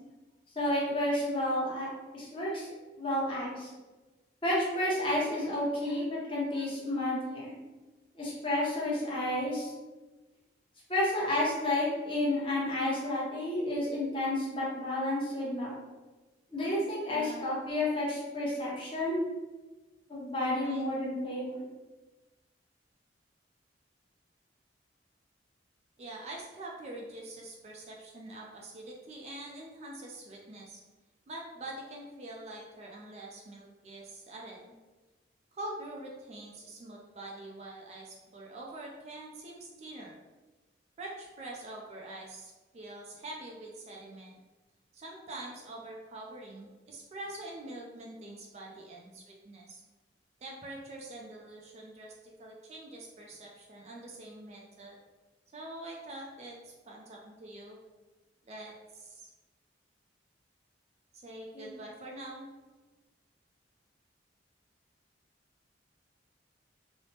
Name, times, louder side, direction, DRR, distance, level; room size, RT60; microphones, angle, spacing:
voice 1, 0.5-2.7 3.0-3.7 4.4-7.5 8.1-9.7 10.9-15.7 16.5-19.2 20.1-21.7 61.5-61.7, left 1 dB, 30° left, -6 dB, 0.8 m, -31 dB
voice 2, 17.1-17.5 20.6-20.9 26.0-30.8 31.3-34.7 35.6-40.2 41.0-44.4 44.9-49.8 50.4-55.0 55.5-57.8 58.5-59.3 61.1-62.5, right 1 dB, 35° right, -2 dB, 0.3 m, -45 dB
3.1 x 2.0 x 2.7 m, 1.2 s
head